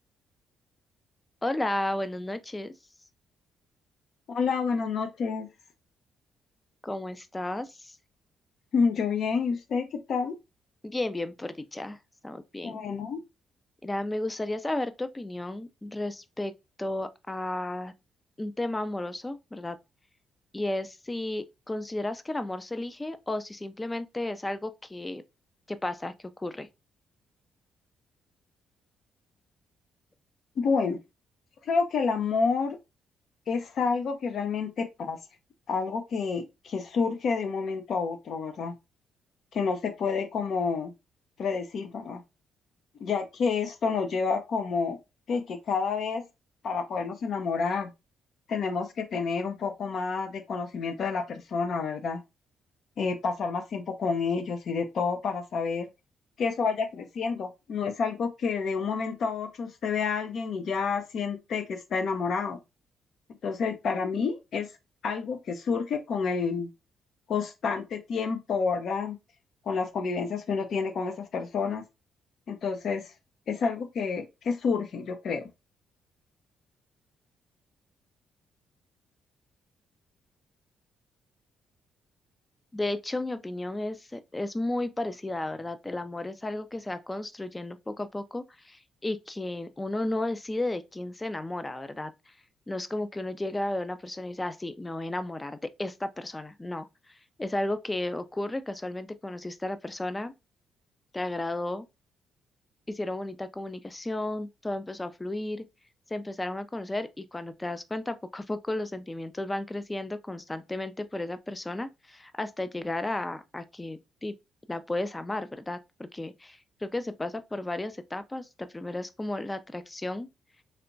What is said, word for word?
Hola, buenas noches. Hola, buenas noches. ¿Cómo estás? Yo bien, ¿y usted qué tal? Bien, bien, por dicha. Estamos Qué bien. bueno. Mira, me gustaría saber tu opinión respecto a un tema amoroso, ¿verdad? Y es si consideras que el amor se elige o si simplemente es algo que, que pasa, que ocurre. Bueno, yo creo que el amor es algo que realmente pasa, algo que, que surge de un momento a otro, ¿verdad? Que no se puede como predecir, ¿verdad? Ya que esto nos lleva como que, que cada vez para podernos enamorar tenemos que tener un poco más de conocimiento de la persona, ¿verdad? Eh, pasar más tiempo con ellos y de todo para saber que eso vaya creciendo. No es algo que de un momento a otro usted ve a alguien y ya siente que está enamorado. Entonces, para mí es algo que surge con el constante tiempo, ¿verdad? Con las convivencias que uno tiene con esas personas. Entonces, es algo que, que surge, yo creo. De hecho, mi opinión es, es muy parecida, ¿verdad? El amor es algo que se va construyendo poco a poco y que uno no decide de quién se enamora, ¿verdad? No es como que uno llega a ver a una persona y dice, ah, sí, me voy a enamorar de esta persona. No, es algo que ocurre, casualmente conociste a la persona, te agradó, hicieron bonita comunicación, todo empezó a fluir, se empezaron a conocer y cuando te das cuenta, poco a poco los sentimientos van creciendo constantemente por esa persona hasta llegar a, a que ti, la puedes amar, ¿verdad? Porque creo que se pasa por varias etapas. La primera es como la atracción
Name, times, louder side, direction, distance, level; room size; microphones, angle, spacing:
voice 1, 1.4-2.7 6.8-8.0 10.8-12.0 12.2-12.8 13.8-16.5 16.8-17.9 18.4-19.8 20.5-25.2 25.7-26.7 82.7-92.1 92.7-100.3 101.1-101.9 102.9-105.7 106.1-114.3 114.7-120.3, left 1 dB, 15° left, 0.4 m, -33 dB
voice 2, 4.3-5.5 8.7-10.4 12.6-13.2 30.6-31.0 31.6-32.8 33.5-35.2 35.7-38.8 39.5-40.9 41.4-42.2 43.0-45.0 45.3-46.2 46.6-47.9 48.5-52.2 53.0-55.9 56.4-62.6 63.4-64.7 65.0-66.7 67.3-69.2 69.7-71.8 72.5-73.1 73.5-75.5, left 5 dB, 60° left, 0.6 m, -29 dB
3.3 x 2.9 x 2.6 m
cardioid pair, 90°, 0 cm